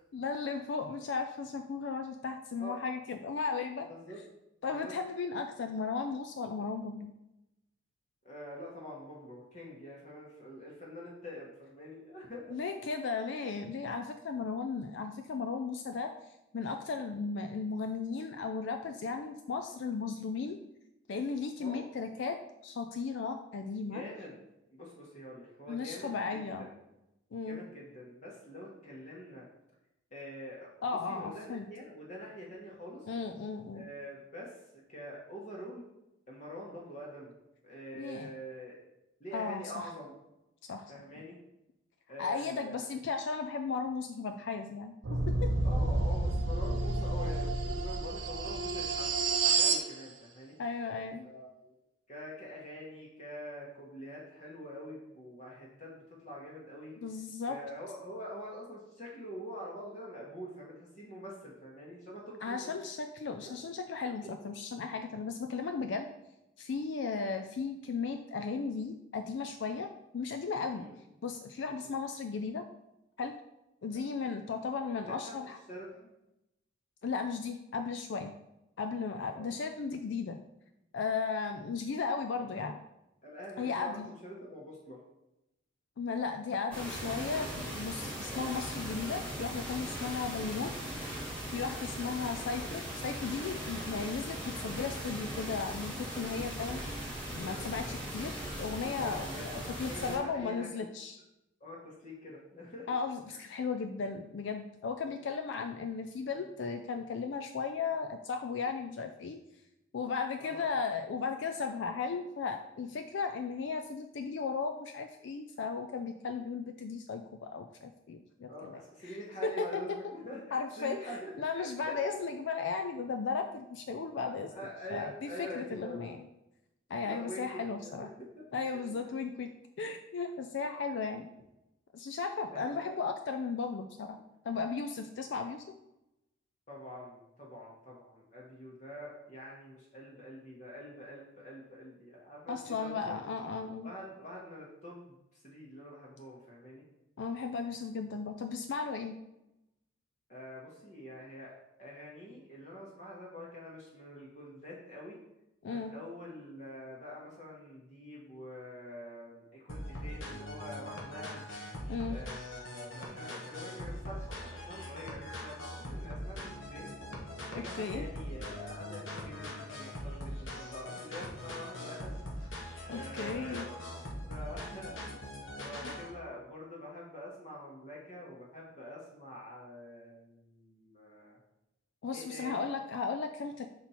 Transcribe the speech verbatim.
لا اللي فوق مش عارفة شافوها ما شفتها سموها اه حاجة كده، ما علينا. بالظبط. طب بتحب مين أكتر، مروان موسى ولا مروان بابلو؟ آه لا طبعا بابلو كينج، يعني فاهم الف- الفنان التائب، فاهماني؟ ليه كده، ليه ليه على فكرة مروان، على فكرة مروان موسى ده من أكتر الم- المغنيين أو الرابرز يعني في مصر المظلومين، لأن ليه كمية اه تراكات خطيرة قديمة جامد. بص بصي هقول لك، هو مش جامد طبيعية. جدا، مم. جامد جدا. بس لو اتكلمنا آه اه بصي، هو اه ده فهمت. ناحية وده ناحية تانية خالص. مم، مم، مم. آه بس كأوفرول مروان بابلو أقدم. ليه؟ آه ليه اه أغاني صح، أعظم، صح صح. فاهماني؟ أأيدك، بس اه يمكن عشان أنا بحب مروان موسى فبتحيز يعني. اه هو بص مروان موسى اه يعني زي ما بقول لك، هو مروان موسى يتحب يتحب قوي كمان، فاهماني؟ أيوه ف أيوه. ك كأغاني ككوبليهات حلوة قوي وهتات بتطلع جامد قوي. كهو بالظبط. هو هو اصلا شكله وهو على بعضه كده مقبول، فاهم؟ تحسيه ممثل، فاهماني؟ شبه توم كروز عشان اصلا. شكله، مش عشان شكله حلو مش اكتر، مش عشان اي حاجه تانية، بس بكلمك بجد. في في كميه اغاني ليه قديمه شويه، مش قديمه قوي. مم. بص في واحده اسمها مصر الجديده، حلو. دي من تعتبر من ده اشهر. بتاعت شيراتون. لا مش دي، قبل شويه. قبل ده اه شايف إن دي جديده. آه مش جديده قوي برضو يعني. انا اسف، هي بس انا قبل. اعرفه شيراتون وبوصلة. ما لا دي اقدم شويه. بص اسمها مصر الجديده، في واحده تانية اسمها بيروت، في واحدة اسمها سايكو. سايكو دي يعني نزلت متصدية استوديو كده من كتر ما هي فعلا ما اتسمعتش كتير. أغنية كانت متسربة وما هي نزلتش. اه تسليك كده. اه بس كانت حلوة جدا بجد. هو كان بيتكلم عن إن في بنت كان كلمها شوية، اتصاحبوا يعني مش عارف ايه، وبعد كده اه وبعد كده سابها. حلو. فالفكرة إن هي فضلت تجري وراه ومش عارف ايه، فهو كان بيتكلم بيقول البنت دي سايكو بقى ومش عارف ايه وحاجات كده اه يعني. س- سيبيني في حالي بعد اذنك. سيبيني عارفة. في حالي. لا مش بعد إذنك بقى يعني، ده ده ده رابر مش هيقول بعد إذنك، آه، ايوه فدي ايوه فكرة اكيد اه. الأغنية. أيوة أيوة، لا بس هي وينك حلوة وينك. بصراحة. أيوة بالظبط، وينك وينك. بس هي حلوة يعني. بس مش عارفة، أنا بحبه أكتر من بابلو بصراحة. طب أبي يوسف، تسمع أبي يوسف؟ طبعا طبعا طبعا ابيو ده يعني مش قلب قلبي، ده قلب قلب قلب قلبي، عارفه انت أصلا ده بقى مثلا اه اه. واحد واحد من التوب ثلاثة اللي انا بحبهم، فاهماني؟ أنا بحب أبي يوسف جدا بقى. طب بتسمع له إيه؟ آه بصي يعني هي اغانيه اللي انا بسمعها زي ما بقولك، انا مش من الجولدات قوي. من امم. اول آه، بقى مثلا ديب و آه، كنت فين اللي هو واحد واحد. امم. آه، خلي بالك هي بس عارف اسمها مش قليل يعني، بس هي اعتقد ان اسمها كنت فين. دي اوكي. عجباني آه، عجباني جدا جدا، بحبها جدا برضه على نفس اللي هي اسمها واحد واحد. اوكي. آه، ف- وبعد كده برضه بحب اسمع مملكة، وبحب اسمع آم، آه، ايه بص بص انا هقول تاني؟ لك هقول لك كام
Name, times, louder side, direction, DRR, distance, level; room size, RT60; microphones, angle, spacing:
voice 1, 0.1-3.9 4.6-7.1 12.5-16.1 16.5-20.6 21.1-22.4 22.6-24.0 25.7-26.7 27.3-27.6 30.8-31.7 33.1-33.9 37.9-38.3 39.3-39.9 40.6-40.9 42.2-44.9 45.3-45.5 50.6-51.3 57.0-57.6 62.4-66.1 66.6-70.8 71.2-72.6 73.2-73.3 73.8-75.6 77.0-78.3 78.8-80.4 80.9-82.8 83.6-84.1 86.0-90.7 91.5-96.8 97.3-101.2 102.9-109.4 109.9-120.0 120.5-121.0 121.4-124.5 124.9-126.2 126.9-128.1 128.5-129.5 129.8-131.3 131.9-134.2 134.4-135.8 142.5-143.9 147.2-149.1 155.6-155.9 161.9-162.2 167.5-168.0 172.9-173.7 175.8-175.9 182.0-183.7, left 5 dB, 70° left, 6 dB, 0.4 m, -36 dB
voice 2, 3.9-4.2 4.7-4.9 8.2-12.6 21.6-21.8 23.9-24.4 24.7-26.7 27.5-29.5 30.1-33.1 33.7-34.6 34.9-35.9 36.3-37.3 37.6-38.8 39.2-40.1 40.9-41.4 42.1-42.8 45.6-50.6 51.2-51.7 52.1-56.9 57.5-62.7 70.7-70.9 71.6-71.9 73.8-74.1 74.8-75.4 75.7-76.1 79.3-79.5 82.3-82.6 83.2-85.0 88.3-88.6 91.9-92.2 99.0-100.9 101.6-102.9 103.3-103.4 106.3-106.5 110.4-110.8 118.5-122.1 124.2-126.1 127.0-128.4 128.7-128.9 130.7-130.8 132.5-133.0 136.7-143.2 143.8-146.8 150.3-155.2 155.6-161.5 162.1-166.9 167.5-172.1 172.4-173.9 174.3-175.2 175.6-181.4 182.1-182.7, left 1 dB, 40° left, -4 dB, 1.1 m, -46 dB
sound 1, 45.0-49.9, right 3 dB, 75° right, 0.6 m, -30 dB
sound 2, 86.7-100.2, right 1 dB, 5° left, 1.5 m, -39 dB
sound 3, 159.7-176.1, left 1 dB, 85° left, 1.3 m, -42 dB
5.6 x 4.3 x 4.3 m, 0.88 s
head